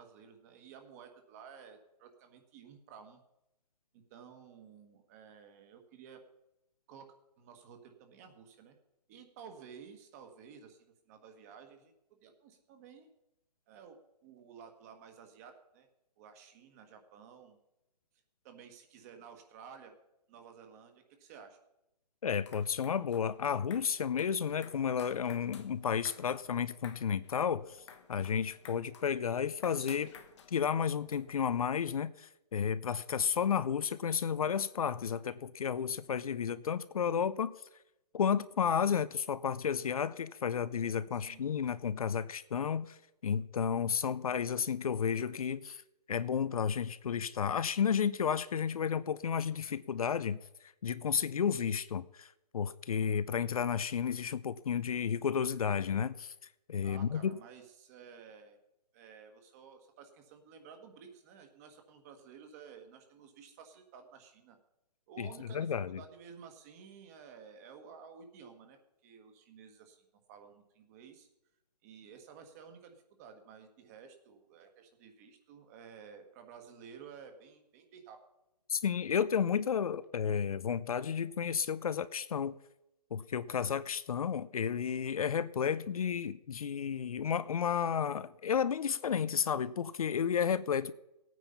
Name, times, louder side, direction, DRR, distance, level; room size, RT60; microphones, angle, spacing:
voice 1, 0.0-3.2 3.9-6.2 6.9-8.8 9.1-11.9 12.2-13.1 13.7-15.9 16.2-17.6 18.4-20.0 20.3-21.6 41.1-41.5 56.8-58.6 58.9-64.6 65.1-68.8 69.0-71.3 71.8-78.2, right 6 dB, 25° right, 6 dB, 1.5 m, -53 dB
voice 2, 22.2-27.8 28.1-30.1 30.5-37.5 38.1-43.0 43.2-45.8 46.1-50.4 50.8-56.3 56.7-57.4 65.2-66.0 78.7-82.5 83.1-90.9, left 7 dB, 60° left, 15 dB, 0.6 m, -32 dB
sound 1, 22.2-31.7, left 7 dB, 45° left, 1.3 m, -55 dB
16.0 x 9.3 x 5.6 m, 0.89 s
hypercardioid pair, 160°, 21 cm